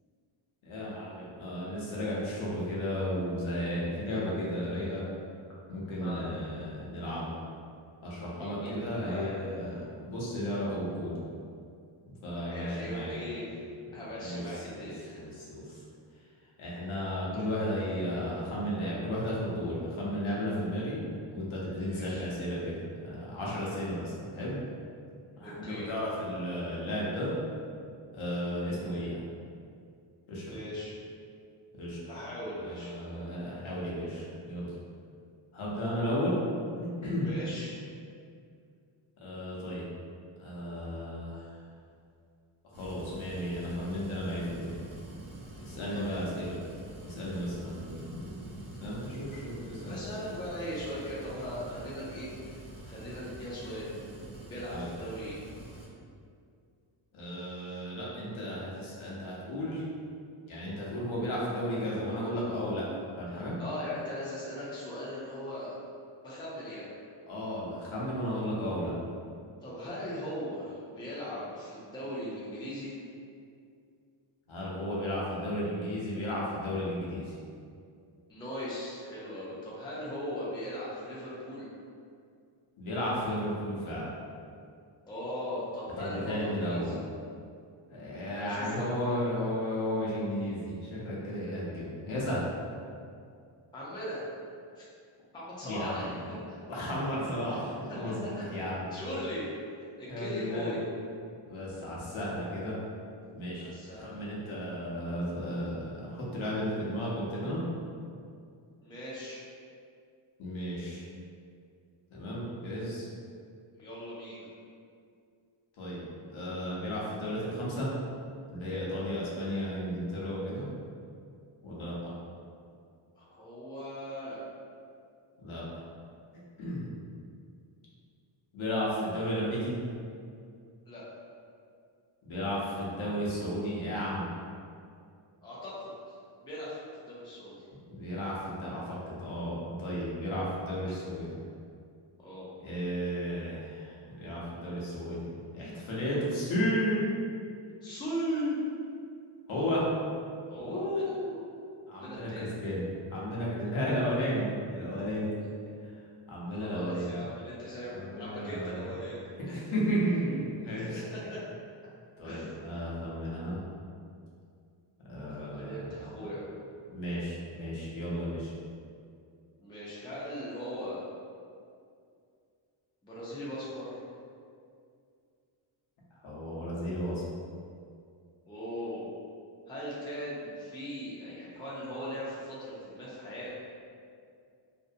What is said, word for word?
يا معلم، آه لسه راجع من الشغل كده وزهقان في لعبة كده رايقة. ممكن اه آه نلعبها. هشرحها لك اديني كده. هي اه بص ليها علاقة بالكودينج، فركز ماشي معايا. اوكي. همشي معاك بص الدنيا. بص بص بص احنا كل واحد هي هخمن لعبة، كل واحد هياخد دور هخمن لعبة انا في دماغي، وانت هتبتدي تسألني ماشي أسئلة كده، آه، عشر أسئلة مثلا. حلو. لحد ما اوكي تعرف ال- اللاعب ده آه اسمه ايه يعني. قشطة. ماشي. قشطة. هحاول ماشي. آه حاول يا باشا، يلا. هبدأ أنا الأول. ماشي. آه طيب. آه خلاص، مية مية. أنا خمنت أنا لعيب في دماغي. اسألني بقى تمام. أسئلة. اسألني مثلا. لا مفيش مشكلة، اسأل. هسألك بقى ايه شوية كده. طب ه- خلينا في ايه، خلينا نديها سؤال. بيلعب في حلو. الدوري ايه؟ آه لا، أنت هتس أنت هتقول، يعني أنت هتقول هو بيلعب في دوري كذا وأنا أقول لك أه ولا. فاهم حاجة؟ اه يعني انت عايز اسألك سؤال اللي هو بخمن يعني. أه خمن وأنا أقول لك أه ولا. طب هل هو بيلعب في الدوري الانجليزي؟ هل هو بيلعب في الدوري الإنجليزي؟ بيلعب في الدوري الإنجليزي. نايس، حلو قوي. طب هل هو بيلعب في ليفربول؟ بيلعب في ليفربول فعلا. اه طب هل هتهبدها لي هو من الأول. انجليزي؟ يعني هشوف لك. هو هو هو مش انجليزي، شكلك كده ايه ده هتجيبها، هي سهلة. عمنا محمد مين عم؟ صلاح. محمد صلاح. مظبوط يا عم. شورلي يا دي الكيليان بوي. البوي. بس على السهلة كده. ماشي، بس خمن انت. آه، حط لاعب انت في دماغك وابتدي انا. ماشي. ماشي. تمام، جاهز. يلا بينا. طيب. آه بيلعب في الدوريات الخمسة، اللي هي ايطاليا اسبانيا انجلترا وكده، ولا لا؟ هو لا. لا. بيلعب في الدوري الامريكي. لا بيلعب في الدوري السعودي يا عم. اعتقد بيلعب في الدوري السعودي. بيلعب في الد... اعتقد اه طيب بيلعب في الدوري السعودي. اه إيه... بيلعب في الدوري السعودي. احتفاليته سي. سي. هو هو هو عمنا. أوه. عمنا عمنا التاني. كسبان، عمنا كسبان. لا، الاولاني الاولاني. عمنا خلاص يا الاولاني. عم اللي انت شايفه عمنا عمك انت الاولاني. الاولاني. ماشي. طيب اخمن انا. خمن انت يا آه... اخويا. ماشي ماشي، يلا يا باشا. ماشي. هل هو برازيلي باسمر؟ هو برازيلي واسمر. اوه. هل كان في يعني هل هو لعب في فترة ما في حياته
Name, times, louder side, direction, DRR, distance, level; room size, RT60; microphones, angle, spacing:
voice 1, 0.6-5.0 5.7-7.4 8.0-11.2 12.1-13.3 13.9-15.8 16.6-21.0 21.3-22.8 23.0-24.6 25.4-27.3 28.1-29.2 30.3-30.4 31.7-32.0 32.6-34.8 35.5-36.4 37.0-37.3 39.2-39.8 40.4-41.6 42.7-44.8 45.6-46.5 47.0-50.1 54.7-54.9 57.1-59.8 60.5-62.8 63.2-63.6 67.3-68.9 74.5-77.4 82.8-84.1 86.0-86.9 87.9-92.5 95.6-96.1 96.7-98.9 100.1-100.8 101.5-102.8 103.3-103.7 104.0-107.6 110.4-111.0 112.1-113.1 115.8-117.9 118.5-120.6 121.6-122.1 125.4-125.6 126.6-126.9 128.5-129.7 132.2-134.3 137.8-141.4 142.6-147.1 149.5-149.8 150.6-151.5 151.9-155.3 155.8-156.0 156.3-157.3 157.9-158.9 159.4-161.0 162.2-163.6 165.0-165.9 166.9-168.5 176.1-177.2, equal, 70° left, -6 dB, 0.8 m, -34 dB
voice 2, 8.4-9.4 12.5-13.6 13.9-15.3 21.9-22.2 25.4-25.9 30.4-31.0 32.1-32.9 37.2-37.8 45.9-46.3 49.8-54.0 54.4-55.4 63.3-65.8 66.2-66.9 69.6-73.0 78.3-81.7 85.1-87.0 88.3-89.5 93.7-94.2 94.8-94.9 95.3-96.1 96.5-96.6 97.5-97.6 97.9-98.5 98.9-99.5 100.0-100.8 103.6-104.0 108.8-109.4 113.8-114.5 123.1-124.4 130.9-131.1 135.4-135.9 136.4-137.6 142.2-142.5 147.8-148.6 149.6-149.7 150.5-151.1 151.9-152.5 156.5-159.2 159.5-159.6 160.8-161.4 162.2-162.5 165.4-166.4 169.6-171.1 173.0-174.0 178.5-179.1 179.7-183.5, equal, 10° left, -8 dB, 0.4 m, -39 dB
sound 1, 42.7-55.9, right 1 dB, 45° right, 0.6 m, -47 dB
2.6 x 2.1 x 2.6 m, 2.3 s
wide cardioid pair, 135°, 49 cm